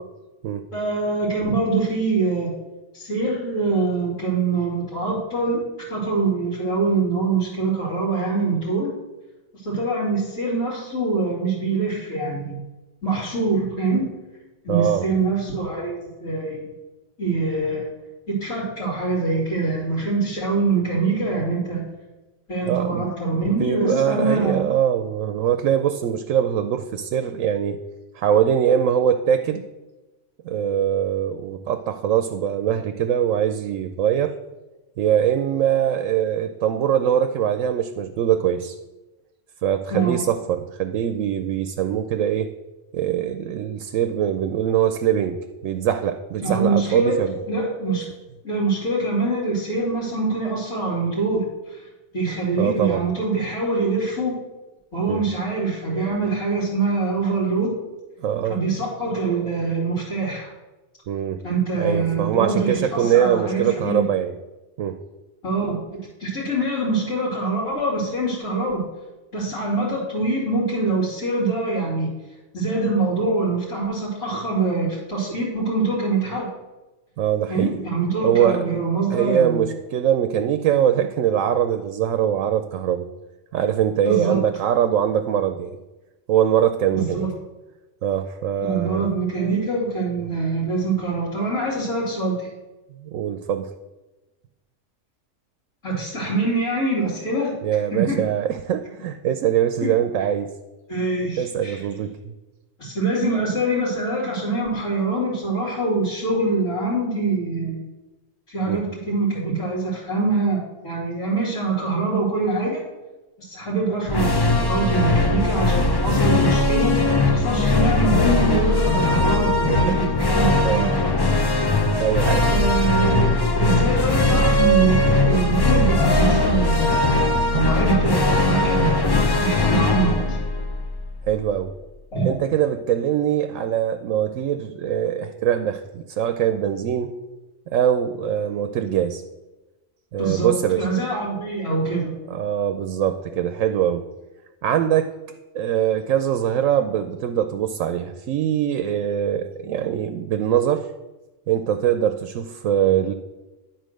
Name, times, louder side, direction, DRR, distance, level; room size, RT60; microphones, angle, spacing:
voice 1, 0.7-2.5 2.9-5.6 5.9-8.9 9.6-12.6 13.0-14.1 14.6-16.6 17.2-17.9 18.3-21.9 22.5-24.7 39.9-40.2 46.4-47.2 47.5-48.1 48.4-51.8 52.1-54.4 54.9-57.7 58.5-60.5 61.4-64.0 65.4-65.8 66.2-68.9 69.3-72.1 72.5-76.5 77.5-79.6 84.0-84.4 86.9-87.3 88.6-92.5 95.8-97.5 97.9-98.2 99.8-99.9 100.9-101.8 102.8-107.8 108.5-112.8 113.4-114.4 114.7-117.0 117.3-121.1 122.5-125.0 125.2-127.0 127.5-128.9 129.4-130.4 132.1-132.3 140.2-142.1, right 3 dB, 85° left, -7 dB, 2.7 m, -24 dB
voice 2, 14.7-15.1 22.6-27.8 28.1-29.6 30.4-34.3 35.0-38.7 39.6-42.5 42.9-47.3 52.6-53.0 55.1-55.2 58.2-58.6 61.1-61.4 61.8-64.3 64.8-65.0 77.2-77.7 78.2-78.7 79.1-83.1 83.5-85.8 86.3-87.2 88.0-89.1 93.0-93.7 97.6-100.5 101.4-102.3 108.7-108.8 119.7-120.0 120.6-120.9 122.0-122.5 131.3-131.7 132.2-137.2 137.7-139.2 140.1-140.9 142.3-144.0 144.6-145.1 145.5-150.9 151.5-153.1, right 9 dB, 85° right, 9 dB, 1.0 m, -22 dB
sound 1, 114.1-131.5, left 2 dB, 30° left, 0.5 m, -20 dB
10.5 x 4.3 x 6.3 m, 1.1 s
omnidirectional pair, 1.3 m